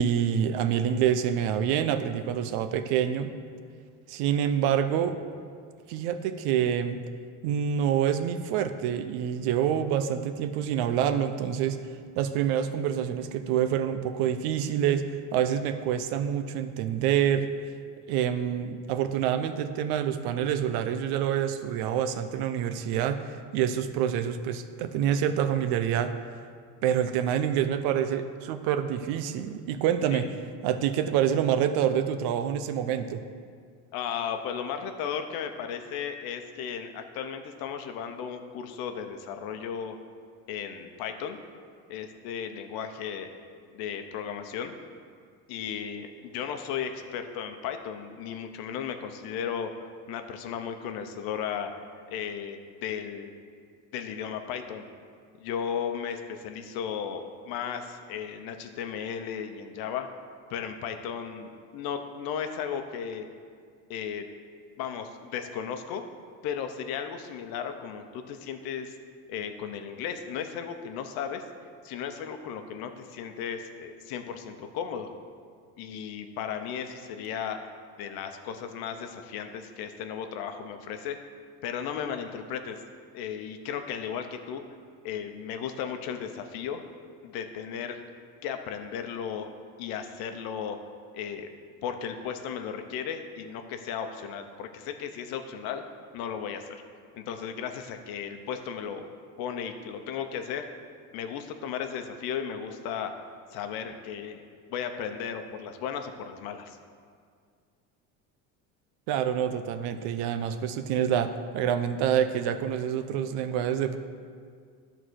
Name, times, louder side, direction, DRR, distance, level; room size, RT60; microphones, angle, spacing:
voice 1, 0.0-3.3 4.1-5.2 5.9-7.0 7.4-11.8 12.2-15.0 15.3-17.5 18.1-26.1 26.8-30.3 30.6-33.2 109.1-114.0, right 9 dB, 75° right, 10 dB, 0.7 m, -27 dB
voice 2, 33.9-40.0 40.5-41.4 41.9-43.3 43.7-44.7 45.5-49.7 50.1-51.7 52.1-53.3 53.9-54.8 55.4-60.1 60.5-63.3 63.9-64.3 64.8-66.0 66.4-68.9 69.3-71.4 71.8-75.1 75.8-77.6 78.0-81.2 81.6-82.8 83.1-84.6 85.0-86.8 87.2-88.0 88.4-89.5 89.8-90.8 91.1-91.5 91.8-95.8 96.1-96.8 97.1-99.1 99.4-100.6 101.1-103.1 103.5-104.4 104.7-106.8, left 7 dB, 65° left, 7 dB, 0.9 m, -35 dB
11.5 x 4.0 x 6.3 m, 2.1 s
cardioid pair, 150°, 38 cm